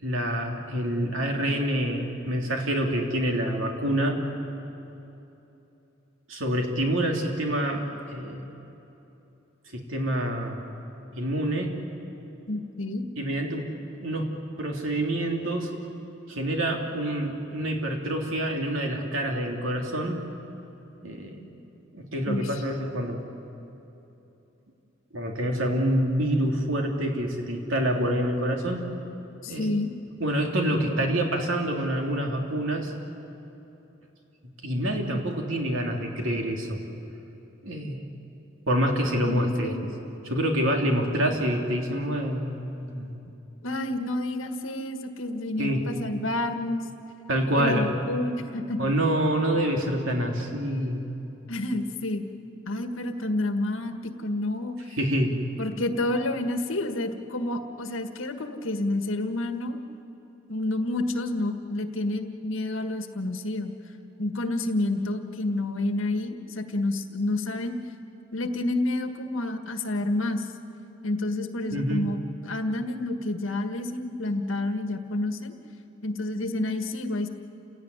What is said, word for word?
la, el A R N mensajero que tiene la vacuna sobreestimula el sistema, eh, sistema inmune sí. y mediante unos procedimientos genera un, una hipertrofia en una de las caras del corazón, eh, que es lo que pasa a veces cuando, cuando tenés algún virus fuerte que se te instala por ahí en el corazón. Sí. Eh, bueno, esto es lo que estaría pasando con algunas vacunas y nadie tampoco tiene ganas de creer eso, eh, por más que se lo muestre. Yo creo que vas, le mostrás y te dicen, bueno, ay, no digas eso, que vinimos sí. para salvarnos. Tal cual. O no, no debe ser tan así. Sí. Ay, pero tan dramático, ¿no? Porque todo lo ven así, o sea, como, o sea, es que como que dicen, el ser humano, no muchos, ¿no? Le tienen miedo a lo desconocido. Un conocimiento que no ven ahí, o sea, que no, no saben, le tienen miedo como a, a saber más. Entonces, por eso, uh-huh. como andan en lo que ya les implantaron y ya conocen, entonces dicen, ahí sigo, ahí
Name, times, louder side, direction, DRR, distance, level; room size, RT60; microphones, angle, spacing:
voice 1, 0.0-4.2 6.3-8.4 9.7-10.6 11.1-11.8 13.2-13.7 14.0-15.7 16.3-20.2 21.0-21.5 21.9-23.2 25.1-28.8 29.5-29.7 30.2-32.9 34.6-36.8 37.6-38.0 38.7-39.8 40.2-43.2 45.6-45.8 47.3-47.9 48.8-51.0 55.0-55.4 71.7-72.1, right 1 dB, 80° right, 1 dB, 3.2 m, -27 dB
voice 2, 12.5-13.1 22.3-22.6 29.4-29.9 39.2-39.9 43.6-46.8 47.6-48.8 51.5-52.3 52.6-53.9 54.2-54.8 55.6-59.8 60.5-63.7 64.2-67.7 68.3-70.4 71.0-72.2 72.4-75.5 76.0-77.3, left 2 dB, 85° left, 7 dB, 1.7 m, -29 dB
29.0 x 16.5 x 9.8 m, 3.0 s
head